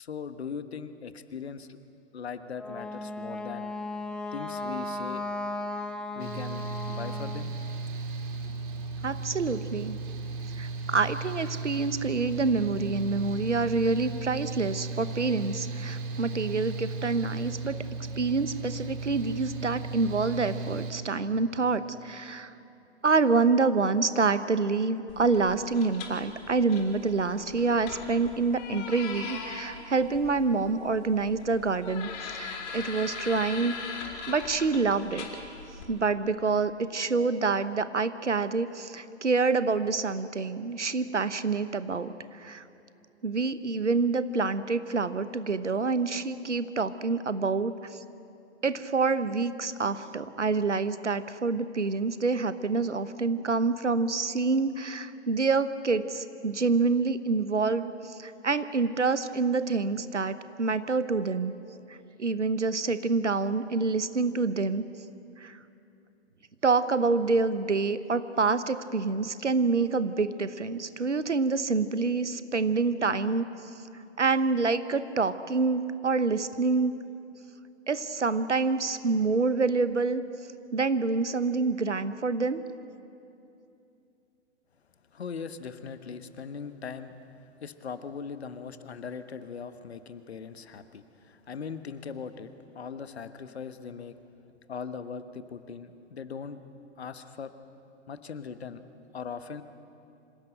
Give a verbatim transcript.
So, do you think experience like that matters more than things we say we can buy for them? Absolutely. I think experience create the memory and memory are really priceless for parents. Material gift are nice, but experience specifically these that involve the efforts, time and thoughts are one the ones that they leave a lasting impact. I remember the last year I spent in the interview helping my mom organize the garden. It was trying, but she loved it. But because it showed that the I carry cared about the something she passionate about. We even the planted flower together and she kept talking about it for weeks after. I realized that for the parents their happiness often come from seeing their kids genuinely involved and interest in the things that matter to them. Even just sitting down and listening to them talk about their day or past experience can make a big difference. Do you think the simply spending time and like a talking or listening is sometimes more valuable than doing something grand for them? Oh, yes, definitely. Spending time is probably the most underrated way of making parents happy. I mean, think about it. All the sacrifice they make, all the work they put in, they don't ask for much in return, or often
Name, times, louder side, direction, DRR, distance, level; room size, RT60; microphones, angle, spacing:
voice 1, 0.0-1.8 2.1-3.7 4.3-5.2 6.1-7.5 85.1-87.1 87.6-94.2 94.7-96.6 97.0-97.5 98.1-98.8 99.1-99.6, left 6 dB, 65° left, 11 dB, 1.3 m, -39 dB
Wind instrument woodwind instrument, 2.5-7.5, left 2 dB, ahead, 0.5 m, -36 dB
Mechanical fan, 6.2-20.9, right 3 dB, 45° right, 2.8 m, -36 dB
voice 2, 9.0-10.0 10.6-17.9 18.2-22.5 23.0-33.7 34.3-35.3 35.9-42.6 43.2-48.0 48.6-61.5 61.9-64.8 65.4-65.6 66.6-73.5 74.2-77.0 77.9-80.2 80.7-82.6, right 4 dB, 80° right, 14 dB, 1.0 m, -27 dB
sound 1, 25.1-35.8, left 5 dB, 35° left, 3.4 m, -41 dB
26.0 x 16.5 x 7.8 m, 2.8 s
figure-of-eight pair, 115°, 35 cm